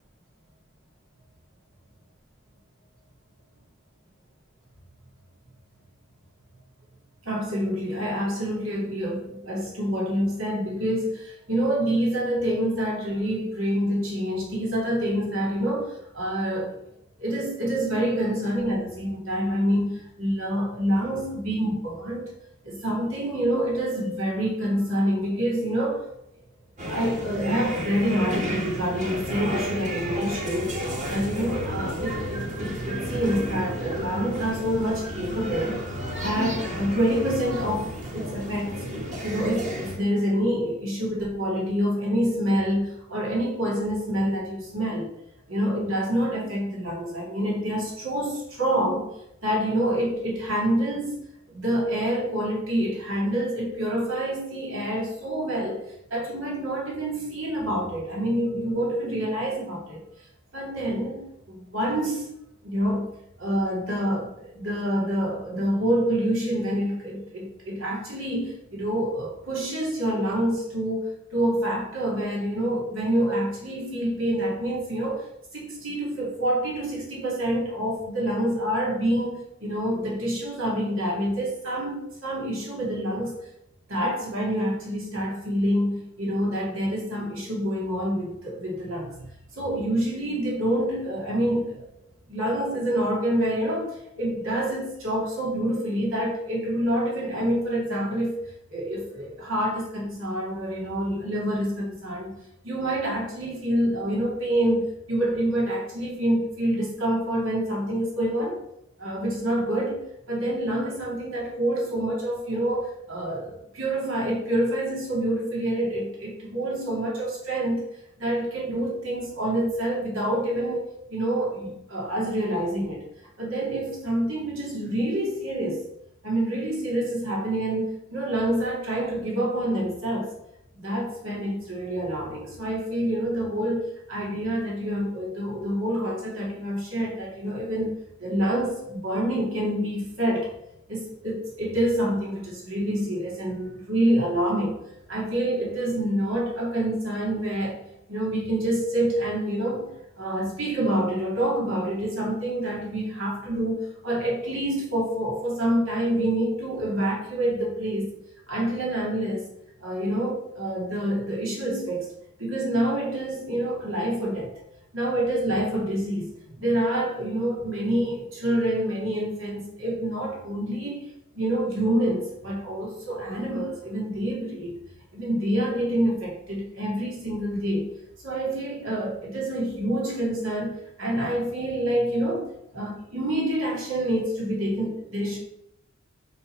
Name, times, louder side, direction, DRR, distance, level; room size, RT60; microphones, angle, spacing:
voice 1, 7.2-16.8 17.2-22.3 22.6-26.0 26.9-38.8 39.2-45.1 45.5-49.1 49.4-60.0 60.5-62.3 62.6-63.1 63.4-75.3 75.5-83.4 83.9-89.3 89.6-91.9 92.3-98.4 98.7-102.3 102.6-108.6 109.0-117.9 118.2-120.8 121.1-123.0 123.4-125.8 126.2-130.3 130.7-140.5 140.9-144.8 145.1-147.8 148.1-158.1 158.5-159.4 159.8-162.1 162.4-164.5 164.9-166.3 166.6-171.1 171.3-174.8 175.1-177.9 178.2-185.4, right 1 dB, 90° right, -4 dB, 2.9 m, -27 dB
sound 1, 26.8-40.0, equal, 40° right, 1.8 m, -32 dB
5.6 x 5.6 x 5.9 m, 0.81 s
head